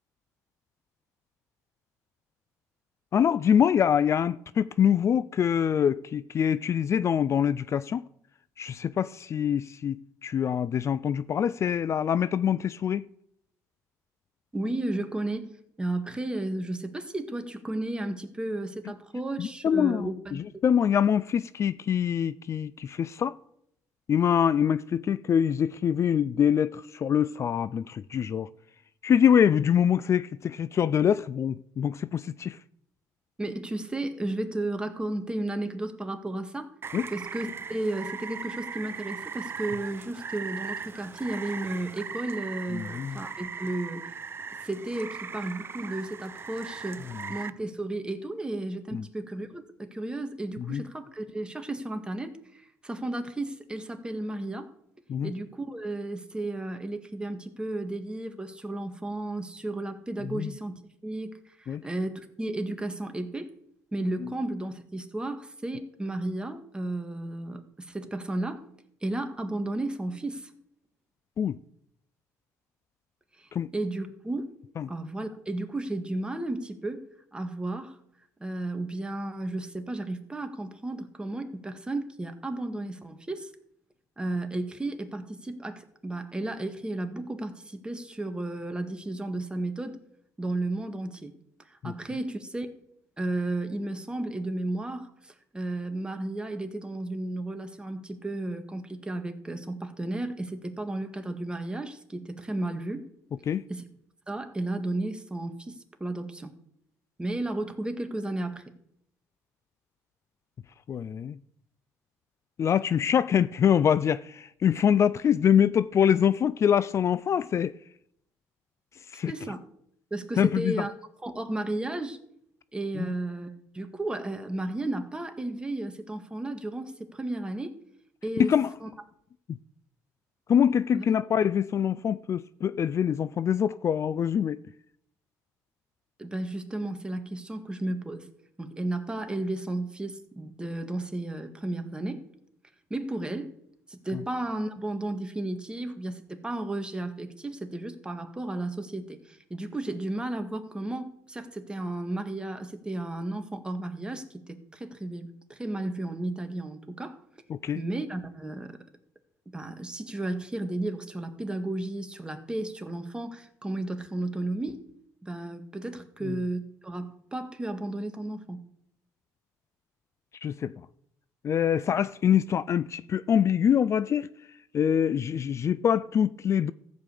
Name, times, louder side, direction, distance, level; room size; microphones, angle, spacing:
voice 1, 3.1-8.0 8.6-13.1 19.4-23.4 24.1-28.5 29.0-32.6 36.9-37.1 42.7-43.2 47.1-47.3 48.9-49.0 50.6-50.8 55.1-55.3 60.2-60.5 61.7-61.8 64.2-64.3 71.4-71.6 73.5-73.7 74.8-74.9 91.8-91.9 103.5-103.6 110.9-111.4 112.6-117.8 119.1-119.3 120.4-120.9 122.9-123.1 128.4-128.7 130.5-134.6 144.1-144.2 157.5-157.8 166.2-166.4 170.4-170.7 171.4-174.3 174.7-176.7, left 8 dB, 45° left, 0.4 m, -25 dB
voice 2, 14.5-15.5 15.8-20.5 33.4-36.7 37.1-44.0 44.6-54.7 55.2-60.7 61.0-63.5 63.9-68.7 69.0-70.5 73.4-74.5 74.9-78.0 78.4-83.5 84.2-90.0 90.4-91.3 91.7-92.7 93.2-103.1 103.7-103.8 104.3-106.5 107.2-108.6 119.3-119.7 120.1-120.9 121.2-122.2 122.7-127.7 128.2-128.5 128.8-128.9 130.9-131.0 136.2-138.3 138.6-142.3 142.9-143.6 143.9-157.2 157.8-158.8 159.5-164.9 165.2-168.6, right 2 dB, 15° right, 1.8 m, -33 dB
Rain, 36.8-47.5, right 6 dB, 35° right, 0.7 m, -39 dB
14.5 x 5.3 x 8.4 m
supercardioid pair, 85°, 7 cm